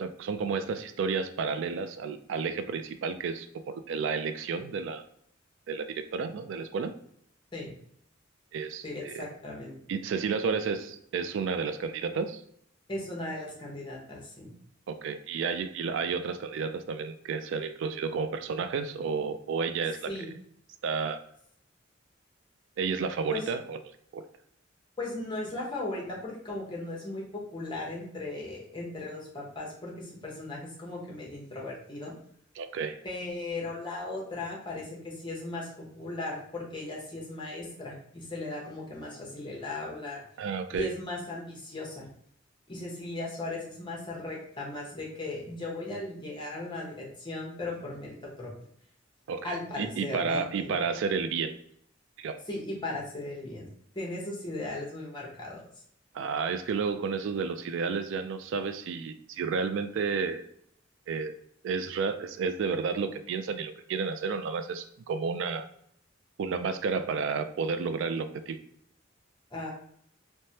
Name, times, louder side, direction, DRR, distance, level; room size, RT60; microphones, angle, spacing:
voice 1, 0.0-5.0 5.7-6.9 8.5-9.2 9.9-12.4 14.9-20.1 20.8-21.2 22.8-23.8 24.1-24.2 32.6-33.0 40.4-40.9 49.3-51.6 52.2-52.4 56.1-60.4 61.1-61.3 61.6-65.7 66.4-68.6, right 5 dB, 65° right, 10 dB, 0.3 m, -31 dB
voice 2, 8.8-9.8 12.9-14.5 20.1-20.3 23.3-23.4 25.0-32.1 33.0-40.2 40.7-42.1 42.7-48.5 49.4-50.7 52.5-55.6 69.5-69.7, left 2 dB, 25° left, -3 dB, 0.9 m, -37 dB
3.2 x 2.1 x 2.7 m, 0.67 s
head